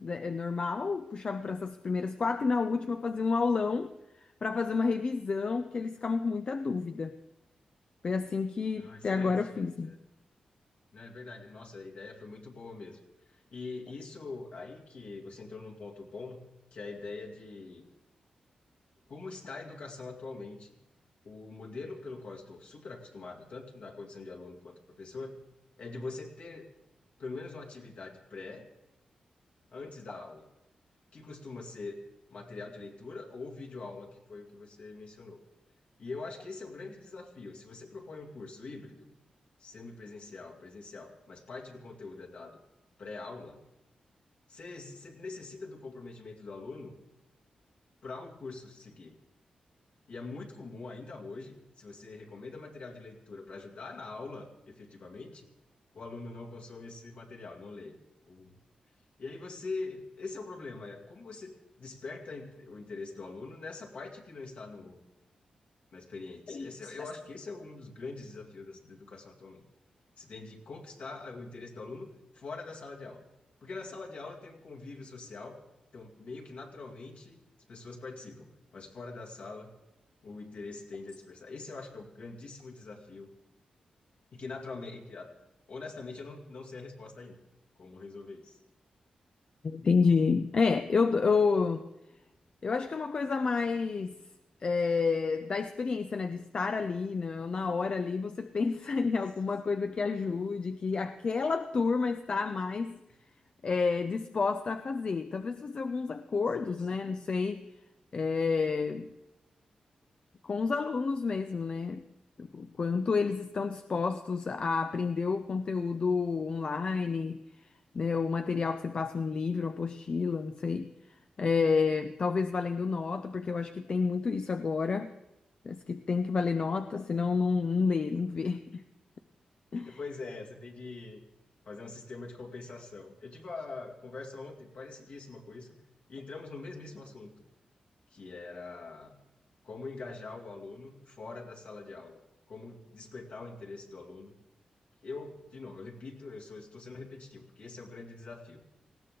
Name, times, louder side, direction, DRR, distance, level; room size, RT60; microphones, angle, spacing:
voice 1, 0.0-3.9 4.4-7.2 8.0-10.0 66.5-66.9 89.6-91.9 92.6-94.1 94.6-103.0 103.6-107.6 108.1-109.1 110.4-112.0 112.4-117.4 117.9-120.9 121.4-125.1 125.6-128.8 129.7-130.0, left 4 dB, 45° left, 9 dB, 0.6 m, -30 dB
voice 2, 8.7-9.5 9.8-10.0 10.9-13.0 13.3-16.4 16.7-17.8 19.1-20.8 21.2-25.4 25.8-26.7 27.2-28.7 29.7-30.5 31.1-32.0 32.3-35.4 36.0-39.1 39.6-42.6 43.0-43.6 44.5-46.9 48.0-49.2 50.1-55.5 55.9-57.9 58.2-58.6 59.2-65.0 65.9-69.6 70.2-73.3 73.6-75.6 75.9-77.4 77.7-79.7 80.2-83.3 84.3-85.3 85.7-87.3 87.8-88.6 106.6-106.8 129.7-131.2 131.6-135.8 136.1-137.5 138.1-139.2 139.6-142.2 142.5-144.4 145.0-148.6, left 3 dB, 65° left, 0 dB, 2.6 m, -43 dB
19.5 x 16.5 x 3.9 m, 0.93 s
wide cardioid pair, 125°, 2 cm